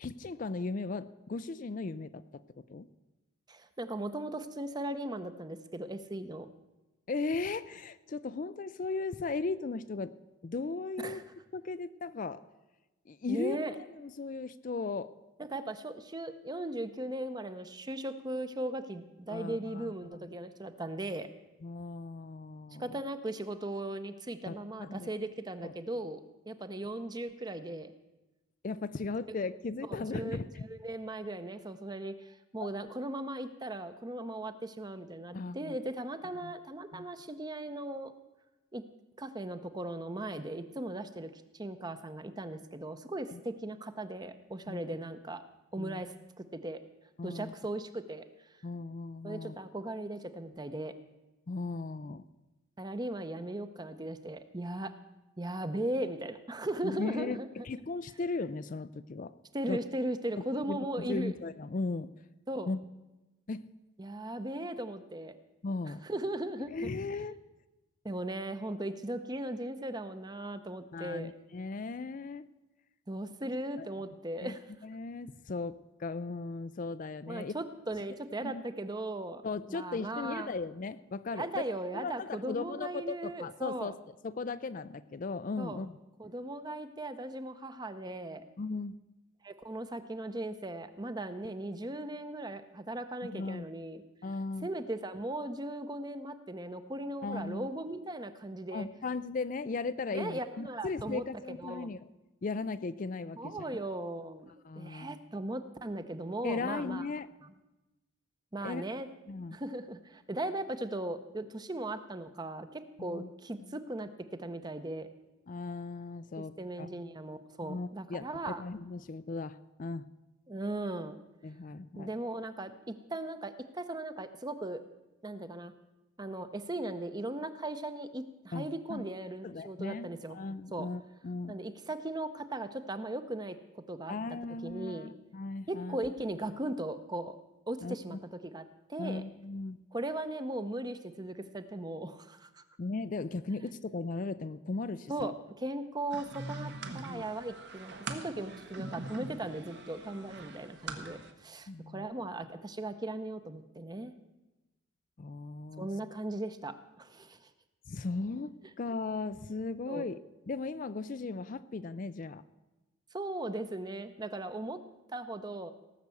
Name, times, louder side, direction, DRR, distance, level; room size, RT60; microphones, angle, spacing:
voice 1, 0.0-2.4 2.7-2.9 7.1-10.1 10.4-11.2 11.5-12.4 13.1-13.6 14.0-15.1 19.3-19.9 21.6-23.0 24.5-25.1 25.6-25.7 28.6-30.6 32.6-32.7 35.3-35.8 36.4-36.5 36.9-37.0 43.3-43.4 44.7-45.0 45.8-46.0 47.2-47.5 48.6-49.5 51.5-52.2 56.8-57.4 57.6-59.3 59.7-59.8 60.7-62.1 62.7-62.8 63.5-63.7 65.6-66.0 66.7-67.3 70.9-72.5 73.8-73.9 74.4-74.5 74.8-77.5 78.4-78.6 79.4-81.6 81.9-84.0 84.2-86.0 88.6-88.9 93.2-93.6 94.2-94.7 97.2-97.7 98.7-102.0 102.4-103.5 104.6-105.2 106.4-107.3 108.6-108.8 109.3-109.6 113.1-113.3 115.5-116.9 117.6-120.0 121.4-122.1 128.5-129.0 129.4-131.6 134.1-136.0 137.8-138.2 139.0-139.8 142.8-145.3 147.0-147.2 151.7-152.1 155.2-155.9 157.9-160.2 160.5-162.4, left 3 dB, 40° left, 13 dB, 0.4 m, -37 dB
voice 2, 3.5-6.5 11.0-11.2 13.3-13.7 15.4-21.3 22.8-27.9 29.9-38.1 38.7-38.8 39.2-45.4 45.7-46.8 47.2-48.5 49.2-50.9 52.8-54.9 55.4-57.5 59.5-61.3 62.5-62.7 64.0-65.4 65.9-66.9 68.0-71.3 73.1-74.6 77.3-79.4 79.7-80.5 81.3-83.9 85.6-85.8 86.2-88.4 89.4-94.0 94.6-98.9 100.1-101.9 103.4-107.0 108.5-109.1 109.5-114.1 114.4-115.1 116.6-118.6 120.5-121.2 122.0-124.8 125.2-125.7 126.2-130.4 130.7-130.9 131.5-133.6 133.9-134.1 134.6-135.1 135.7-137.4 137.7-138.6 138.9-139.2 139.9-142.6 145.1-154.1 155.8-157.5 159.9-160.1 163.1-164.8 165.1-165.7, right 1 dB, 20° right, 11 dB, 0.7 m, -38 dB
sound 1, 146.1-151.3, right 3 dB, 55° right, 1.2 m, -43 dB
17.5 x 6.7 x 8.3 m, 1.0 s
head